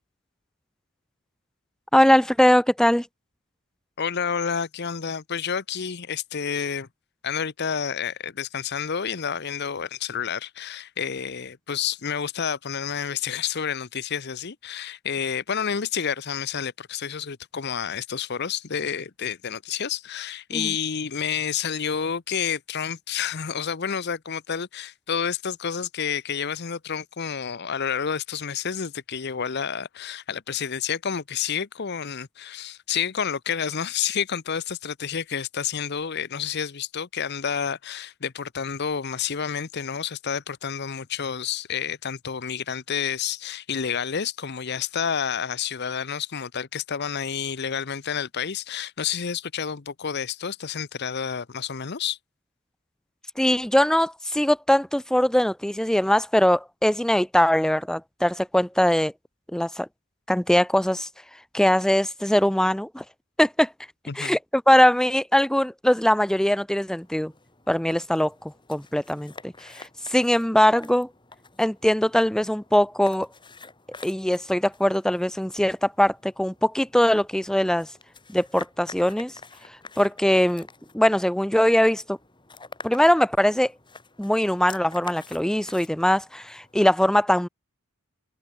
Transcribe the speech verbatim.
Hola Alfredo, ¿qué tal? Hola, hola, ¿qué onda? Pues yo aquí, este, ando ahorita eh, descansando y andaba viendo el celular. Eh, pues me gusta ponerme a investigar sobre noticias y así. Eh, bueno, no investigar, o sea, me sale porque estoy suscrito como a estos foros de, de, de noticias Ujú. y me salió que Trump, o sea, bueno, o sea, como tal, todas estas cosas que, que lleva haciendo Trump como a lo largo de estos meses desde que llegó a la, a la presidencia, como que sigue con Sigue con lo que eras, ¿no? Sigue con toda esta estrategia que está haciendo. Eh, no sé si has visto que anda deportando masivamente, ¿no? O sea, está deportando muchos, eh, tanto migrantes ilegales como ya está a ciudadanos como tal que estaban ahí legalmente en el país. No sé si has escuchado un poco de esto. ¿Estás enterada más o menos? Sí, yo no sigo tantos foros de noticias y demás, pero es inevitable, ¿verdad? Darse cuenta de la sa- cantidad de cosas que hace este ser humano. Ujú. Para mí, algún, los- la mayoría no tiene sentido. Para mí él está loco completamente. Sin embargo, entiendo tal vez un poco y estoy de acuerdo tal vez en cierta parte con un poquito de lo que hizo de las deportaciones, porque, bueno, según yo había visto, primero me parece muy inhumano la forma en la que lo hizo y demás, y la forma tan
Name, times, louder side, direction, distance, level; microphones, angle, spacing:
voice 1, 1.9-3.1 20.5-20.7 53.4-59.1 59.5-59.9 60.3-61.1 61.5-63.0 63.4-63.7 64.2-67.3 67.7-71.1 71.6-73.3 74.0-77.9 78.3-79.3 80.0-80.7 80.9-82.2 82.8-83.7 84.2-87.5, left 1 dB, 5° left, 0.4 m, -21 dB
voice 2, 4.0-6.9 7.2-52.2 64.1-64.4, left 7 dB, 50° left, 0.7 m, -29 dB
sound 1, 67.0-86.8, left 4 dB, 20° left, 6.2 m, -48 dB
head